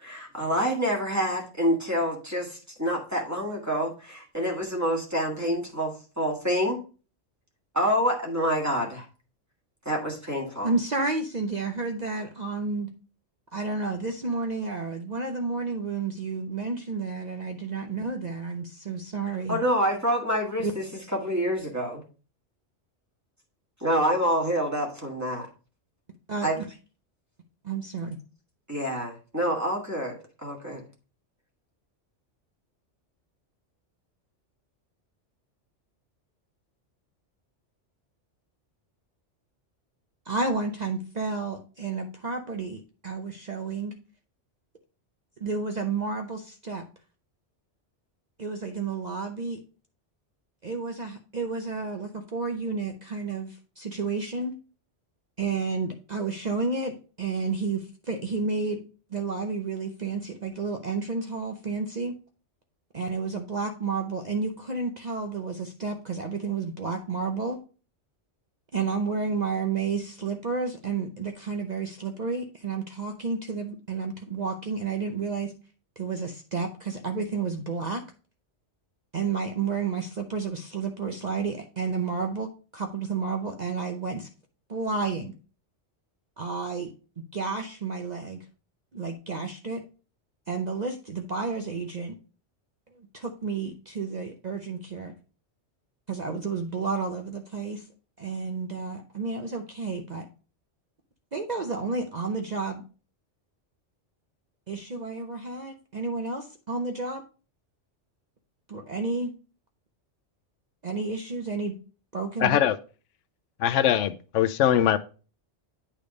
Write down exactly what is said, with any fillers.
Well, I never had until just not that long ago, and it was the most damn painful thing. Oh my God, that was painful. I'm sorry, Cindy. I heard that on, I don't know, this morning or one of the morning rooms you mentioned that, and I did not know that. I'm so sorry. Oh no, I broke my wrist. This is a couple of years ago. No, I'm all healed up from that. Uh, I'm sorry. Yeah, no, all good, all good. I one time fell in a property I was showing. There was a marble step. It was like in the lobby. It was a, it was a like a four unit kind of situation. And I was showing it, and he he made the lobby really fancy, like the little entrance hall fancy. And it was a black marble, and you couldn't tell there was a step because everything was black marble. And I'm wearing my Hermes slippers, and they're kind of very slippery. And I'm talking to them, and I'm t- walking, and I didn't realize there was a step because everything was black. And my I'm wearing my slippers. It was slippery, slidey, and the marble coupled with the marble, and I went flying. I gashed my leg, like gashed it, and the list, the buyer's agent took me to the urgent care because I was there was blood all over the place, and uh, I mean it was okay, but I think that was the only on the job issue I ever had. Anyone else on the job? Any any issues? Any broken? I had a, I had a, I was showing my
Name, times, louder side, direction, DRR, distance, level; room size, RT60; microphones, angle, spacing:
voice 1, 0.0-6.8 7.7-9.0 9.8-10.7 19.5-20.8 21.1-22.0 23.8-25.5 26.4-26.6 28.7-30.8, equal, 15° right, -1 dB, 1.7 m, -27 dB
voice 2, 10.6-12.9 13.5-19.6 20.6-20.7 26.3-26.6 27.6-28.2 40.3-43.9 45.4-46.8 48.4-49.6 50.6-54.6 55.4-58.8 59.1-62.2 62.9-67.6 68.7-75.5 76.0-78.0 79.1-84.3 84.7-85.3 86.4-86.9 87.3-88.4 88.9-89.8 90.5-92.1 93.1-95.1 96.1-97.8 98.2-100.3 101.3-102.8 104.7-107.2 108.7-109.3 110.8-111.8 112.1-112.6, right 4 dB, 40° right, 4 dB, 0.7 m, -31 dB
voice 3, 112.4-112.8 113.6-115.0, left 10 dB, 85° left, 11 dB, 0.9 m, -22 dB
8.9 x 3.4 x 5.1 m, 0.36 s
omnidirectional pair, 1.2 m